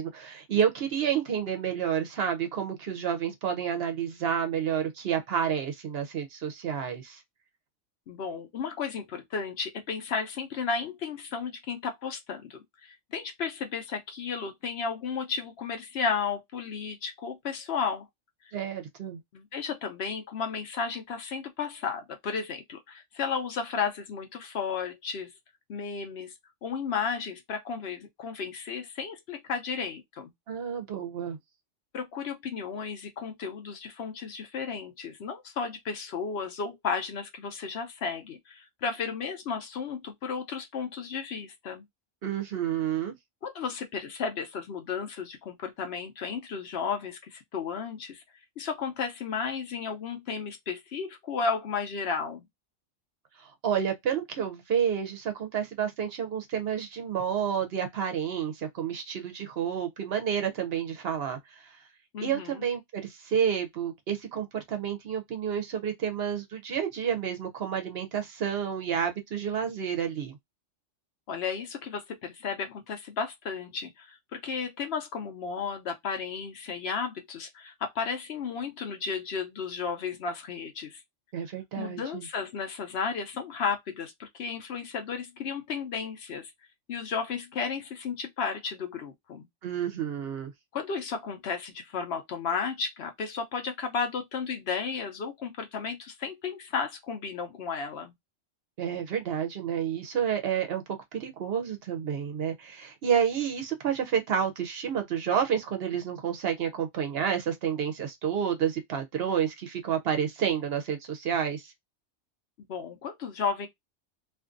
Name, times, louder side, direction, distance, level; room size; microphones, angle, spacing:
voice 1, 0.0-7.2 18.5-19.2 30.5-31.4 42.2-43.1 53.4-61.8 62.2-70.3 81.3-82.2 89.6-90.5 98.8-111.7, right 8 dB, 60° right, 0.8 m, -30 dB
voice 2, 8.1-18.1 18.4-18.5 19.3-25.3 25.7-26.3 26.6-30.3 31.9-41.8 43.4-48.2 48.6-52.5 62.1-62.7 71.3-81.0 81.8-86.5 86.9-89.5 90.7-98.1 112.7-113.7, left 5 dB, 65° left, 0.8 m, -33 dB
2.5 x 2.5 x 2.4 m
omnidirectional pair, 1.2 m